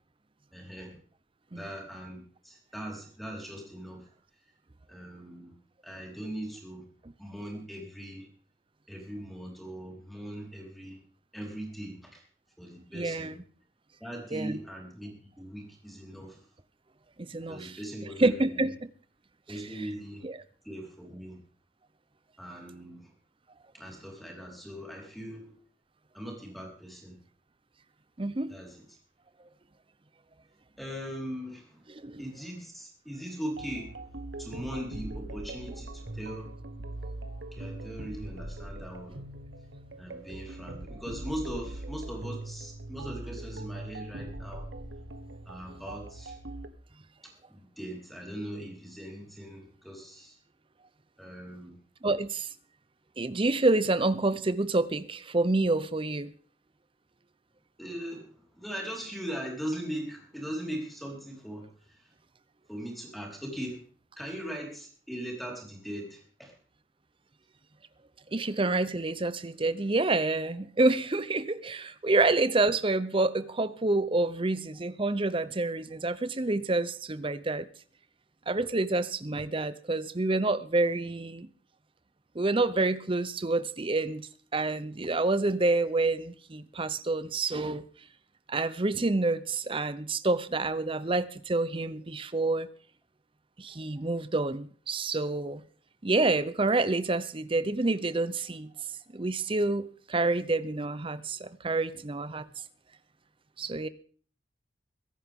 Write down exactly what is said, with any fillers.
um that and that's that's just enough. Um I don't need to mourn every every month or mourn every every day for the Yeah, person. That yeah, day and maybe a week is enough it's because the enough. person wasn't really wasn't really Yeah. there for me and and stuff like that. So I feel I'm not a bad person. Mm-hmm. That's it. Um is it is it okay to mourn the opportunity to tell okay I don't really understand that one. I'm being frank because most of most of us most of the questions in my head right now are about death. I don't know if it's anything because um Well, it's. Do you feel it's an uncomfortable topic for me or for you? uh, no, I just feel that it doesn't make it doesn't make something for for me to ask. Okay, can you write a letter to the dead? If you can write a letter to the dead, yeah. We write letters for a, bu- a couple of reasons, a hundred and ten reasons. I've written letters to my dad. I've written letters to my dad because we were not very we were not very close towards the end, and you know, I wasn't there when he passed on. So I've written notes and stuff that I would have liked to tell him before he moved on. So yeah, we can write letters to the dead, even if they don't see it. We still carry them in our hearts and carry it in our hearts. So yeah.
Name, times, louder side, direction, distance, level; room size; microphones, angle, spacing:
voice 1, 0.5-1.0 1.5-4.1 4.9-5.6 5.8-6.9 7.2-8.3 8.9-11.0 11.3-12.2 12.6-13.3 14.0-16.5 17.5-18.7 19.5-20.2 20.6-21.4 22.4-23.1 23.7-25.5 26.1-27.2 28.5-29.0 30.8-31.8 32.2-34.0 34.4-36.5 37.5-39.2 40.0-44.7 45.5-46.4 47.2-50.4 51.2-51.7 57.8-62.1 62.7-63.8 64.2-66.5, equal, ahead, 4.5 m, -40 dB
voice 2, 12.9-13.4 14.3-14.6 17.2-17.8 18.2-18.7 20.2-20.4 28.2-28.5 31.9-32.2 52.0-52.5 53.2-56.3 68.3-77.7 78.5-81.5 82.3-87.8 88.5-92.7 93.6-95.6 96.0-98.7 99.1-102.5 103.6-103.9, right 2 dB, 30° right, 0.7 m, -28 dB
sound 1, 33.5-46.7, right 2 dB, 75° right, 1.4 m, -41 dB
23.5 x 11.0 x 3.7 m
head